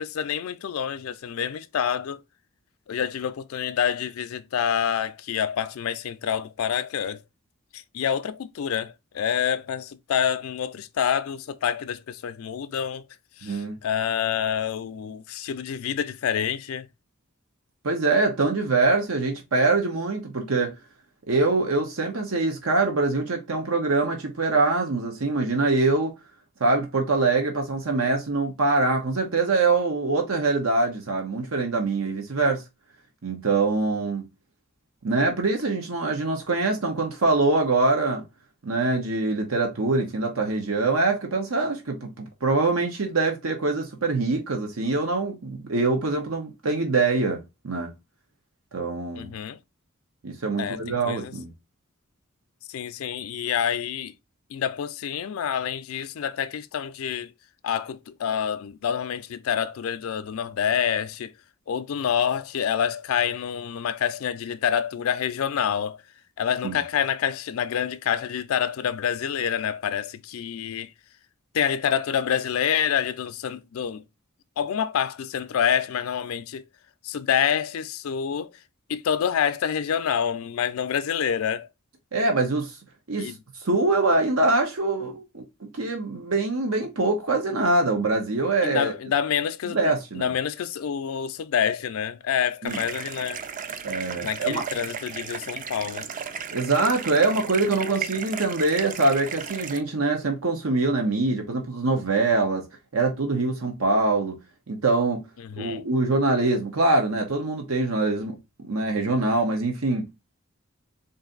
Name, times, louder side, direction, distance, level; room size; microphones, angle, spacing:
voice 1, 0.0-2.2 2.9-7.2 7.7-13.1 13.4-16.9 49.2-49.6 50.6-51.3 52.7-54.1 54.5-57.3 57.6-61.3 61.7-66.0 66.4-70.9 71.5-74.0 74.6-76.6 77.0-78.5 78.9-81.7 83.2-83.4 88.6-89.8 90.1-93.4 94.2-96.1 105.4-105.9, left 8 dB, 80° left, 0.4 m, -27 dB
voice 2, 13.4-13.8 17.8-20.8 21.3-26.1 26.6-32.6 33.2-34.3 35.0-38.2 38.6-47.9 48.7-49.3 50.2-51.5 66.6-66.8 82.1-82.8 83.1-83.3 83.6-88.9 89.7-90.3 92.6-92.8 93.8-94.6 96.5-102.7 102.9-104.4 104.7-105.2 105.6-110.1, right 3 dB, 80° right, 0.9 m, -24 dB
sound 1, 92.6-99.8, right 7 dB, 40° right, 0.4 m, -35 dB
4.0 x 2.5 x 3.8 m
head